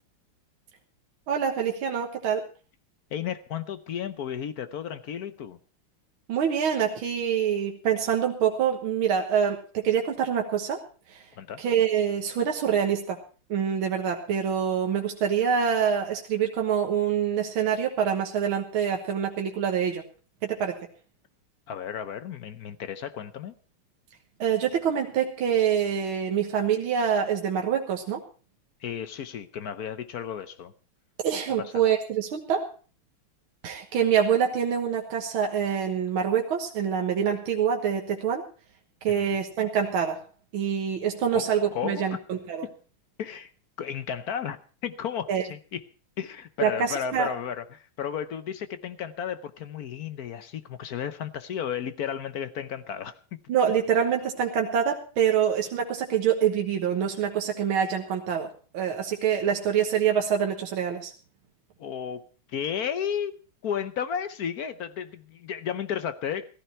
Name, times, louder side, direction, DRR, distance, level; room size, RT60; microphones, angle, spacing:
voice 1, 1.3-2.5 6.3-10.8 11.1-11.2 11.6-13.2 13.5-20.0 20.4-20.8 24.4-28.2 31.2-32.7 33.6-38.4 39.0-40.2 40.5-42.6 45.3-45.4 46.6-47.3 53.5-58.5 58.7-61.1, right 8 dB, 70° right, 1 dB, 2.1 m, -25 dB
voice 2, 3.1-5.6 11.4-11.6 21.7-23.5 28.8-30.7 31.6-31.7 39.1-39.3 41.3-42.2 42.6-42.7 43.2-43.5 43.8-45.8 46.2-53.4 61.8-63.3 63.6-66.5, left 8 dB, 60° left, 11 dB, 1.0 m, -33 dB
15.0 x 15.0 x 4.4 m, 0.38 s
omnidirectional pair, 2.4 m